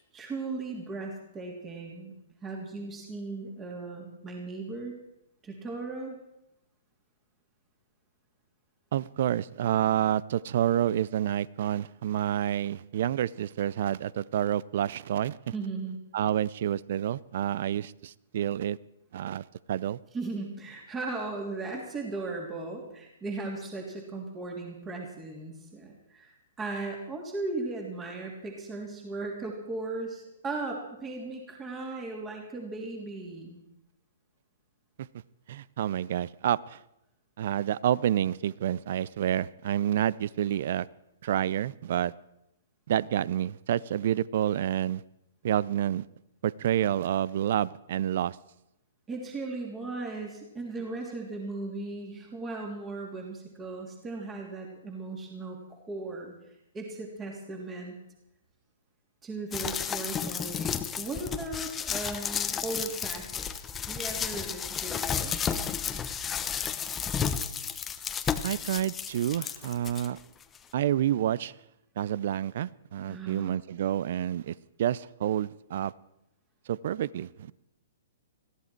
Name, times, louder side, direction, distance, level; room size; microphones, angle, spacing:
voice 1, 0.1-2.1 2.4-4.9 5.4-6.2 15.5-16.0 20.1-26.3 26.6-33.6 49.1-55.6 55.9-56.3 56.7-57.9 59.2-65.3 73.1-73.5, right 3 dB, 20° right, 3.2 m, -37 dB
voice 2, 8.9-15.4 16.1-18.8 19.1-20.0 35.0-35.1 35.5-36.8 37.4-40.9 41.2-42.1 42.9-45.0 45.4-46.0 46.4-48.4 68.4-70.2 70.7-71.5 72.0-75.9 76.7-77.5, right 11 dB, 55° right, 0.5 m, -28 dB
sound 1, 59.5-70.1 70.5-70.6, left 7 dB, 15° left, 0.9 m, -32 dB
21.0 x 15.0 x 4.5 m
figure-of-eight pair, 120°, 0 cm